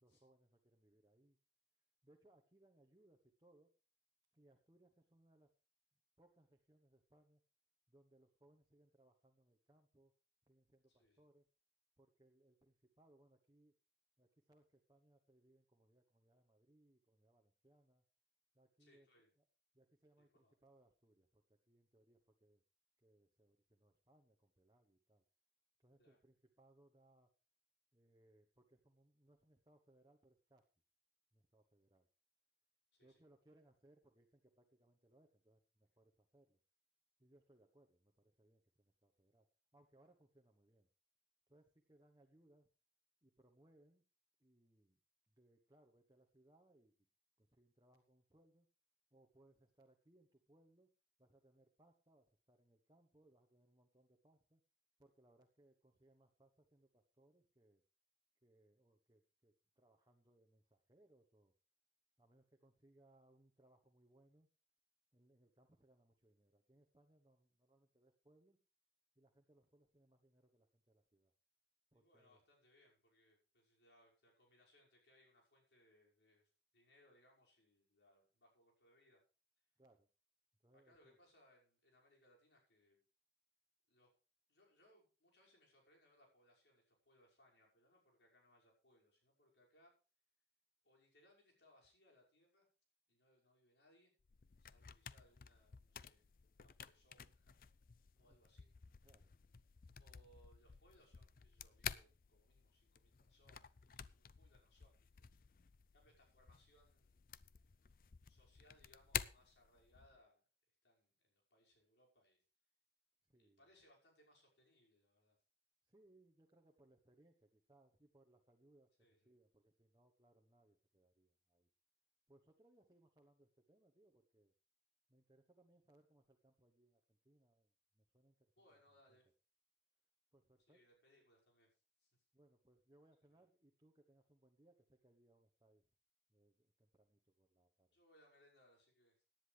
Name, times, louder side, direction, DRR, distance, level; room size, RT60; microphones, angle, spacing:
voice 1, 0.0-1.4 2.0-3.7 4.3-5.5 6.2-7.4 7.9-10.1 10.5-11.5 12.0-13.7 14.2-18.0 18.5-19.1 19.4-19.5 19.7-22.6 23.0-25.2 25.8-27.3 27.9-30.6 31.3-32.1 33.0-36.6 37.2-39.5 39.7-40.9 41.5-42.7 43.2-44.0 44.4-45.0 45.3-46.9 47.4-48.7 49.1-50.9 51.2-54.6 55.0-57.8 58.4-61.5 62.2-64.5 65.1-68.6 69.1-71.3 71.9-72.4 79.8-80.1 80.6-81.2 98.2-98.4 99.0-99.3 113.2-113.7 115.8-118.9 119.2-121.7 122.3-124.5 125.1-128.8 129.1-129.2 130.3-130.8 132.3-135.9 136.3-137.9, right 1 dB, 25° right, 2 dB, 1.1 m, -72 dB
voice 2, 10.9-11.2 18.8-19.3 20.2-20.5 26.0-26.2 32.9-33.2 71.9-79.2 80.7-83.0 83.9-84.1 84.5-89.9 90.8-92.7 93.1-94.1 94.6-96.3 96.6-97.6 98.2-98.7 99.0-99.1 100.0-105.1 105.3-105.5 105.9-107.2 108.3-110.5 110.8-112.4 113.3-115.4 119.0-119.3 128.6-129.3 130.7-132.2 137.9-139.2, left 1 dB, 85° left, -1 dB, 5.7 m, -72 dB
sound 1, 94.2-110.2, left 9 dB, 50° left, 0.5 m, -52 dB
17.5 x 10.5 x 3.4 m, 0.35 s
head